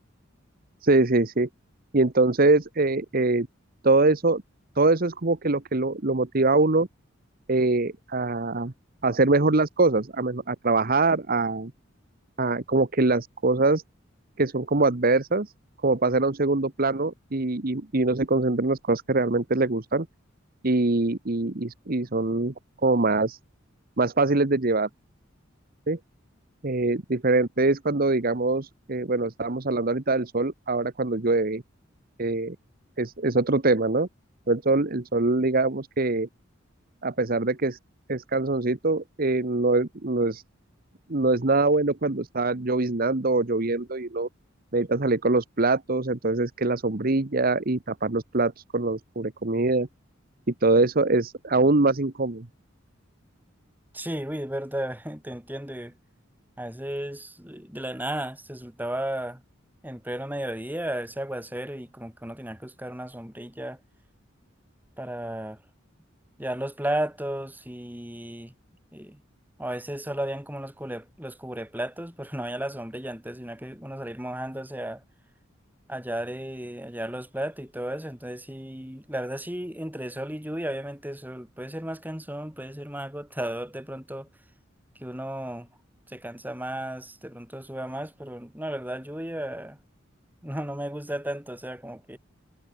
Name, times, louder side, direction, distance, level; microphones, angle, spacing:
voice 1, 0.8-1.5 1.9-3.5 3.8-4.4 4.7-6.9 7.5-8.7 9.0-11.7 12.4-13.8 14.4-15.5 15.8-20.1 20.6-22.5 22.8-23.4 24.0-24.9 25.9-26.0 26.6-31.6 32.2-32.6 33.0-34.1 34.5-36.3 37.0-37.8 38.1-40.4 41.1-44.3 44.7-49.9 50.6-52.5, right 2 dB, 50° right, 1.2 m, -23 dB
voice 2, 53.9-55.9 56.6-59.4 59.8-63.8 65.0-65.6 66.4-68.5 68.9-69.2 69.6-75.0 75.9-84.3 85.0-85.7 86.1-89.8 90.4-92.2, right 1 dB, 10° right, 7.4 m, -34 dB
head